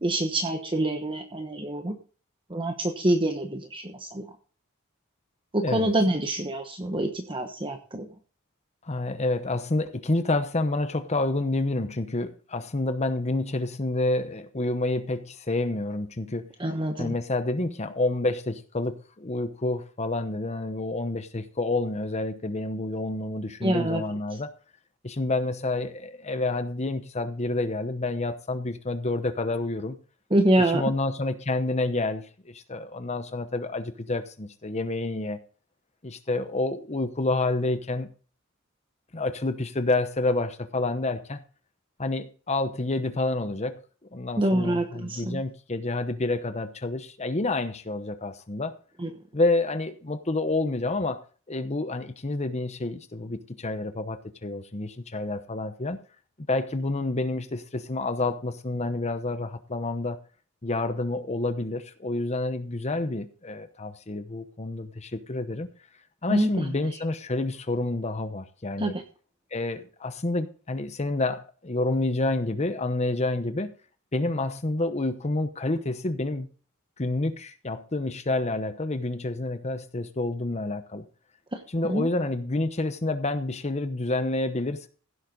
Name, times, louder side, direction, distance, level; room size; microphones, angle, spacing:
voice 1, 0.0-1.9 2.5-4.2 5.5-8.1 16.6-17.1 23.6-24.0 30.3-30.8 44.4-45.4 49.0-49.1 66.3-66.8 68.8-69.0 81.5-81.6 81.9-82.1, right 1 dB, 25° right, 1.1 m, -26 dB
voice 2, 8.8-16.5 17.0-24.5 25.0-30.0 30.6-35.4 36.0-38.1 39.1-41.4 42.0-43.8 44.1-48.7 49.3-56.0 56.5-60.2 60.6-65.7 66.2-68.9 69.5-73.7 74.1-76.5 77.0-81.0 81.7-84.9, left 2 dB, 30° left, 0.9 m, -28 dB
16.0 x 7.4 x 3.9 m
head